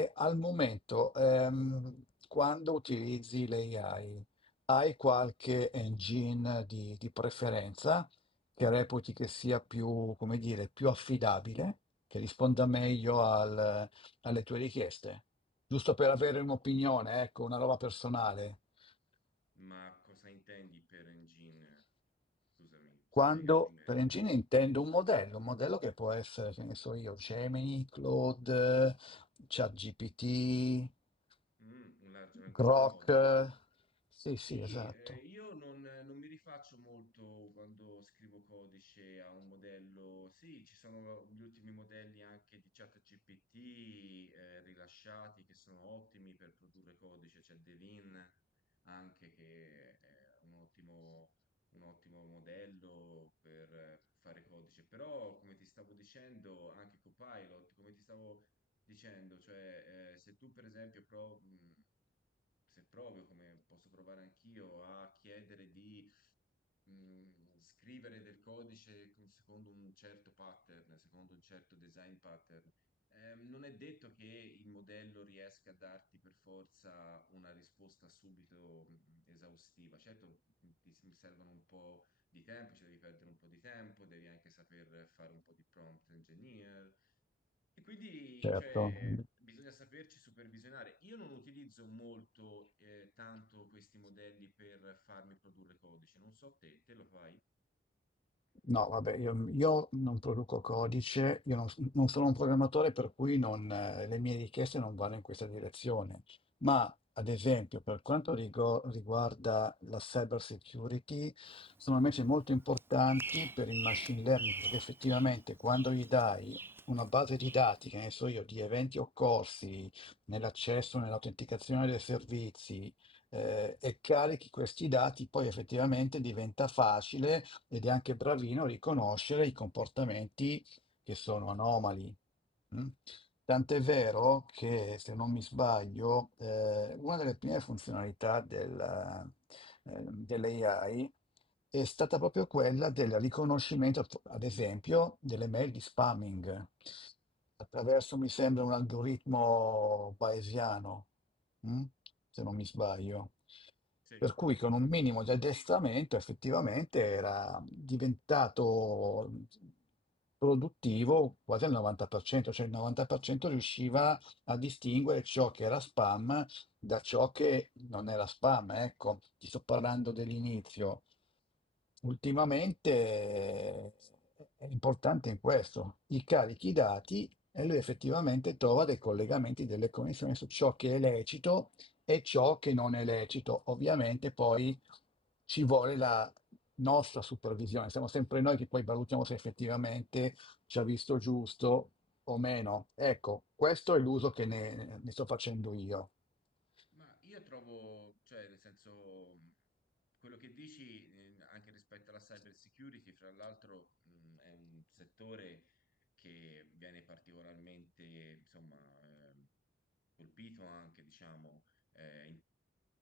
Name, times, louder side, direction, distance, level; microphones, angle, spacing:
voice 1, 0.0-2.0 2.3-4.2 4.7-8.1 8.6-11.7 12.1-15.2 15.7-18.5 18.8-18.9 23.2-29.2 29.5-30.9 32.6-33.6 34.1-34.9 88.4-88.9 98.7-116.6 116.9-130.8 131.1-132.1 132.7-141.1 141.7-147.1 147.7-151.0 151.6-151.9 152.3-153.7 154.2-159.7 160.4-171.0 172.0-174.1 174.6-177.3 177.5-185.0 185.5-186.3 186.8-191.9 192.3-196.1, left 3 dB, 30° left, 0.8 m, -33 dB
voice 2, 19.5-21.9 22.6-23.0 23.3-24.2 31.6-33.2 34.5-48.4 48.8-51.3 51.7-58.5 58.9-61.8 62.7-66.3 66.9-72.7 73.1-87.1 87.8-97.4 154.1-154.4 154.7-154.9 196.9-199.5 200.2-205.8 206.2-209.5 210.2-212.4, left 2 dB, 55° left, 6.3 m, -56 dB
Bird vocalization bird call bird song, 112.8-115.3 115.6-116.2 116.5-117.0 117.4-117.6, right 3 dB, 15° right, 0.8 m, -40 dB
head